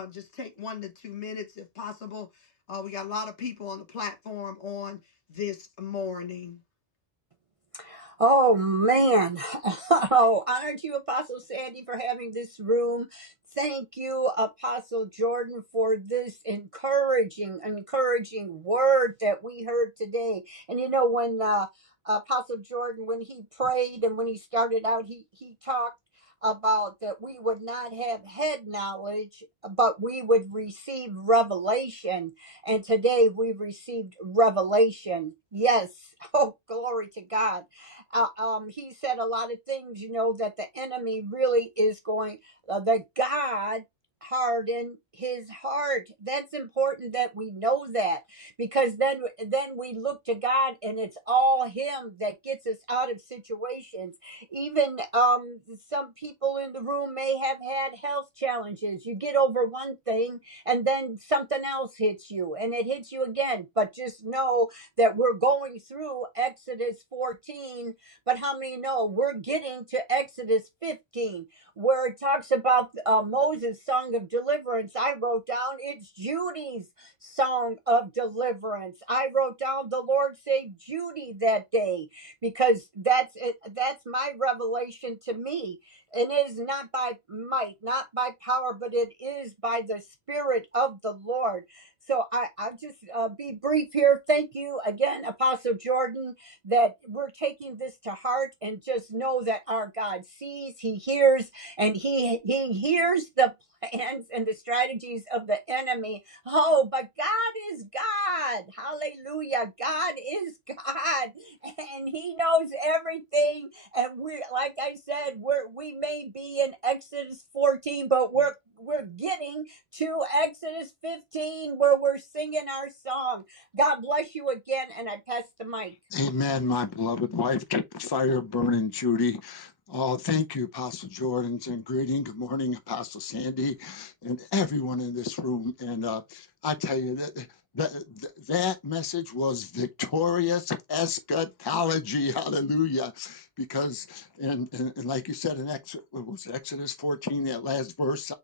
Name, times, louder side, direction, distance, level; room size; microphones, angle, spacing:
voice 1, 0.0-5.0 5.3-6.6, left 6 dB, 70° left, 1.5 m, -36 dB
voice 2, 7.8-21.7 22.0-25.9 26.4-35.9 36.2-42.4 42.7-43.8 44.2-71.4 71.8-90.0 90.3-103.5 103.8-118.5 118.8-125.9, right 2 dB, 45° right, 0.5 m, -27 dB
voice 3, 126.1-137.5 137.7-148.3, left 4 dB, 35° left, 0.4 m, -29 dB
4.1 x 3.2 x 3.9 m
omnidirectional pair, 1.2 m